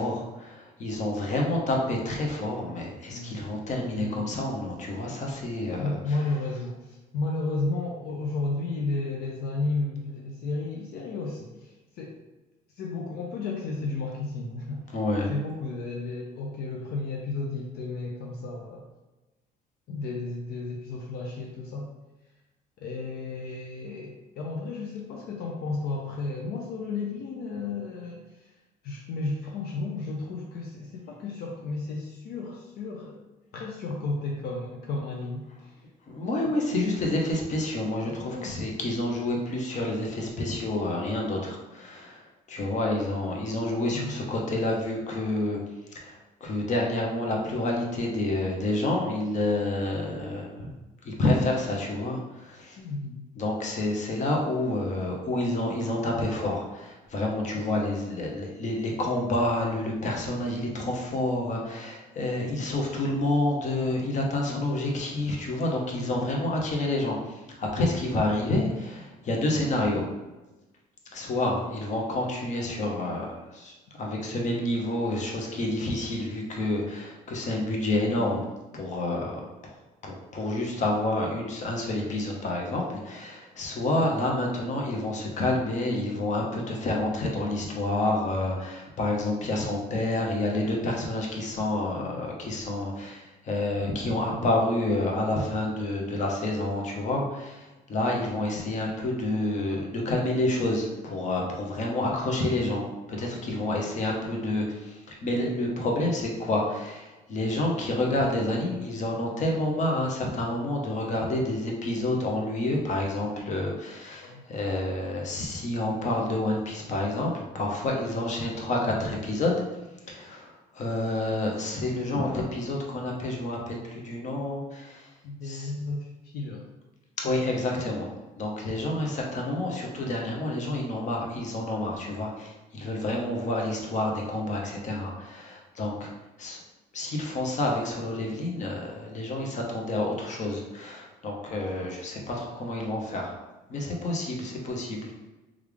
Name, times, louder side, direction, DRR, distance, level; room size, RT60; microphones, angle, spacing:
voice 1, 0.0-6.2 14.9-15.3 36.1-42.2 42.5-45.6 45.9-50.7 51.0-52.8 53.4-70.0 71.1-78.5 78.7-102.8 103.1-119.6 120.1-125.1 125.4-125.7 127.2-128.1 128.4-136.1 136.4-136.6 136.9-143.4 143.7-145.1, left 1 dB, 45° left, 0 dB, 0.8 m, -29 dB
voice 2, 5.8-12.2 12.8-14.9 15.3-18.8 19.9-21.9 22.8-28.5 28.8-33.2 33.5-35.7 38.2-38.6 43.8-44.1 52.8-53.2 62.5-62.7 64.1-64.7 65.9-66.3 67.9-68.1 101.8-101.9 114.2-114.4 125.2-126.7 132.8-132.9, left 3 dB, 70° left, -1 dB, 0.5 m, -33 dB
3.2 x 2.4 x 3.3 m, 1.1 s
cardioid pair, 110°, 17 cm